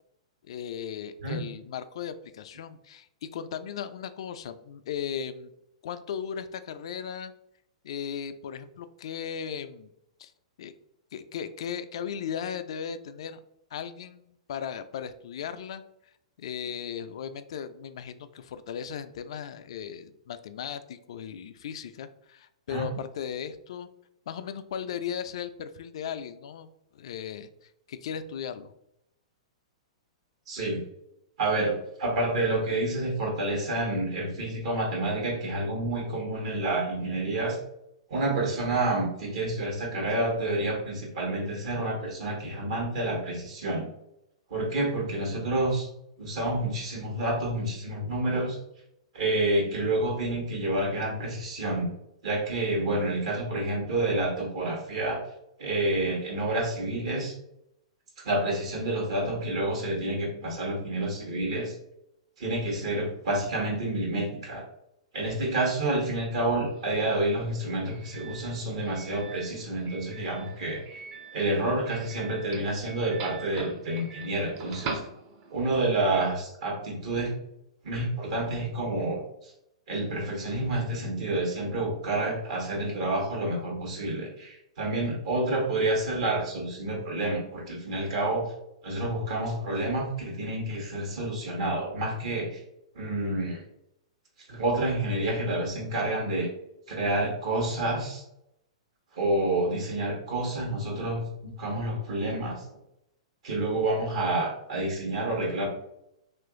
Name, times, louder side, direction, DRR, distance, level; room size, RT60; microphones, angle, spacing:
voice 1, 0.4-5.5 5.8-7.3 7.8-9.9 10.2-10.3 10.6-10.7 11.1-13.4 13.7-15.8 16.4-23.9 24.3-28.7, left 8 dB, 60° left, 11 dB, 0.3 m, -37 dB
voice 2, 30.5-30.8 31.4-37.6 38.1-43.9 44.5-45.9 46.2-48.6 49.1-52.0 52.2-55.2 55.6-57.4 58.2-61.8 62.4-64.6 65.1-71.0 71.3-75.0 75.5-77.3 77.8-79.5 79.9-88.5 88.8-92.6 92.9-93.6 94.4-96.5 96.9-98.2 99.1-102.6 103.4-105.7, right 2 dB, 65° right, -1 dB, 1.0 m, -29 dB
Doorbell, 66.7-75.7, right 5 dB, 40° right, 0.6 m, -43 dB
3.0 x 2.5 x 3.6 m, 0.79 s
hypercardioid pair, 110°, 3 cm